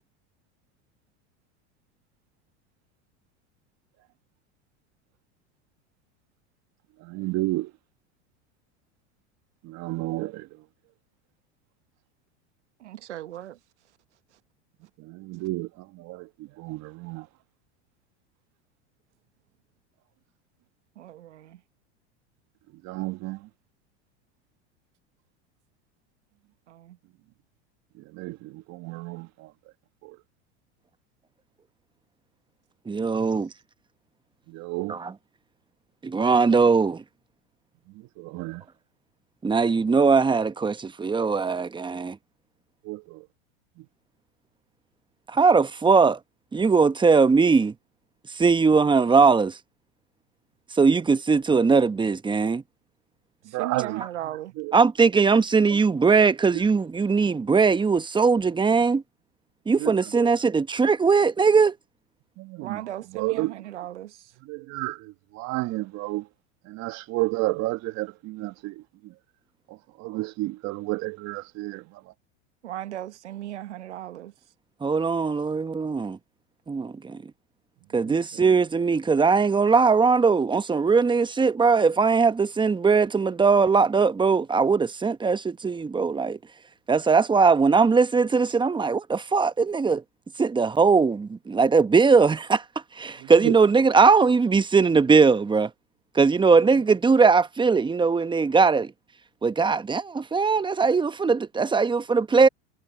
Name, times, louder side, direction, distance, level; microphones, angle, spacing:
voice 1, 7.0-7.7 9.6-10.6 15.0-17.3 22.7-23.5 27.9-29.5 30.0-30.2 34.5-35.0 37.9-38.6 42.8-43.3 43.8-43.9 53.5-54.1 54.6-54.7 55.7-55.8 59.8-59.9 62.4-62.8 63.1-63.5 64.4-66.3 66.6-69.1 69.7-72.1 77.9-78.2 93.2-93.6, right 20 dB, 50° right, 1.4 m, -32 dB
voice 2, 12.8-13.6 21.0-21.6 26.7-27.0 53.4-54.5 62.6-64.3 72.6-74.3, right 13 dB, 90° right, 1.1 m, -37 dB
voice 3, 32.9-33.5 34.9-35.1 36.0-37.0 39.4-42.2 45.3-46.2 46.5-47.7 48.3-49.6 50.7-52.6 54.7-59.0 59.7-61.8 74.8-76.2 76.7-77.3 77.9-86.4 86.9-90.0 90.4-92.6 92.9-95.7 96.1-98.9 99.4-102.5, right 5 dB, 15° right, 1.0 m, -20 dB
hypercardioid pair, 100°, 34 cm